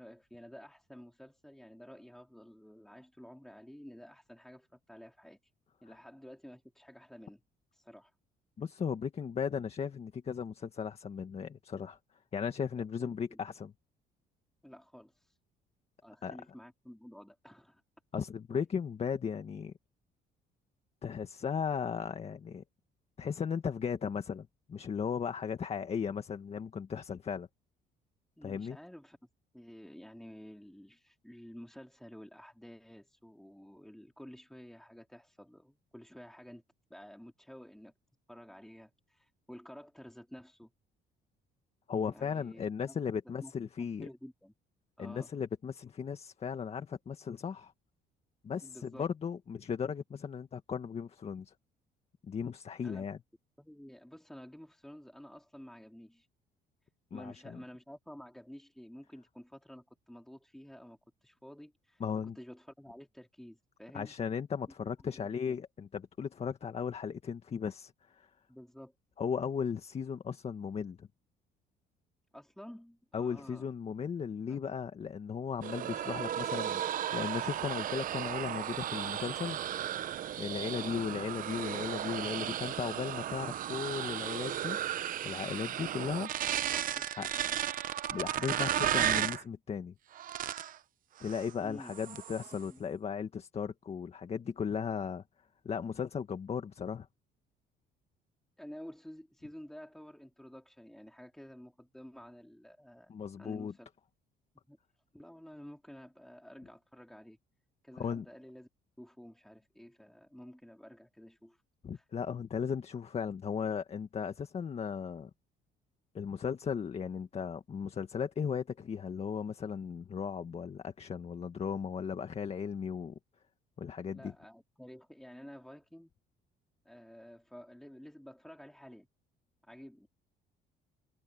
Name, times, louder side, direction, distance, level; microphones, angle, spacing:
voice 1, 0.0-5.4 5.8-7.4 7.7-8.1 13.0-13.4 14.6-15.4 16.0-17.8 28.4-29.2 29.5-36.6 36.9-37.9 38.3-40.7 42.1-43.5 43.8-44.5 45.0-45.3 48.6-49.1 52.8-53.0 53.6-56.3 57.1-64.1 64.8-65.6 68.5-68.9 72.3-73.7 74.5-74.6 80.7-81.0 86.9-87.6 91.6-91.9 92.5-92.9 98.6-103.9 104.7-104.8 105.1-107.4 107.8-108.7 109.0-111.6 111.9-112.1 124.1-126.1 126.8-129.1 129.6-130.1, equal, ahead, 3.2 m, -51 dB
voice 2, 8.6-12.0 12.3-13.7 16.2-16.4 18.1-19.7 21.0-22.6 23.2-27.5 28.4-28.8 41.9-44.1 45.0-47.7 48.4-51.5 52.2-53.2 57.1-57.6 62.0-62.4 63.9-65.9 66.2-68.3 69.2-71.1 73.1-79.6 80.4-84.8 85.2-86.3 87.2-87.3 88.1-89.9 91.2-95.2 95.7-97.1 103.1-103.7 108.0-108.3 111.8-115.3 116.1-123.2 123.8-124.3, left 7 dB, 35° left, 1.8 m, -36 dB
sound 1, 75.6-89.4 90.1-90.8 91.2-91.5 91.9-92.6, right 11 dB, 55° right, 0.9 m, -35 dB
cardioid pair, 110°, 17 cm